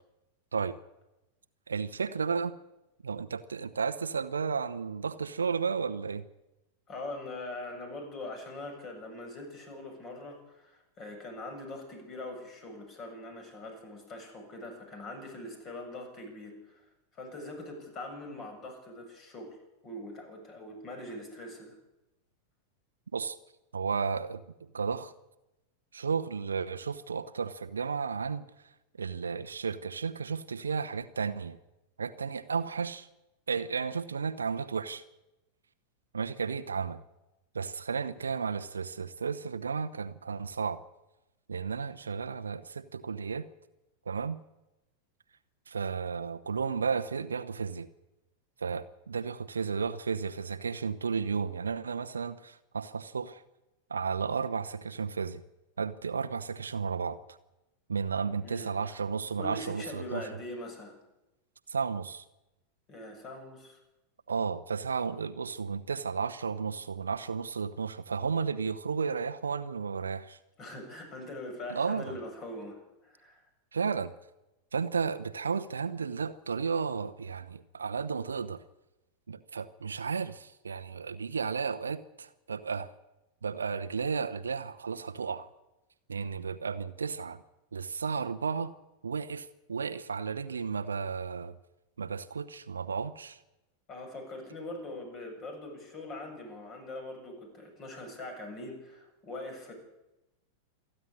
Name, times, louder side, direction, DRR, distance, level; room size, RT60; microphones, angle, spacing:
voice 1, 1.7-2.5 3.0-6.2 23.1-23.4 23.7-24.4 24.7-25.1 25.9-28.5 29.0-31.6 32.0-33.1 33.5-35.0 36.1-37.0 37.5-40.8 41.5-43.5 44.1-44.4 45.7-47.9 48.6-53.4 53.9-55.4 55.8-57.2 57.9-60.3 61.7-62.2 64.3-70.4 71.7-72.2 73.7-74.1 74.7-78.6 79.3-82.9 83.4-85.5 86.1-87.4 87.7-88.7 89.0-91.5 92.0-93.4, right 5 dB, 70° right, 12 dB, 0.9 m, -33 dB
voice 2, 6.9-16.8 17.2-19.6 19.8-21.8 58.4-58.9 59.4-61.0 62.9-63.8 70.6-73.4 93.9-99.7, left 2 dB, 30° left, 4 dB, 7.4 m, -42 dB
27.0 x 10.0 x 9.7 m, 0.99 s
figure-of-eight pair, 90°, 0 cm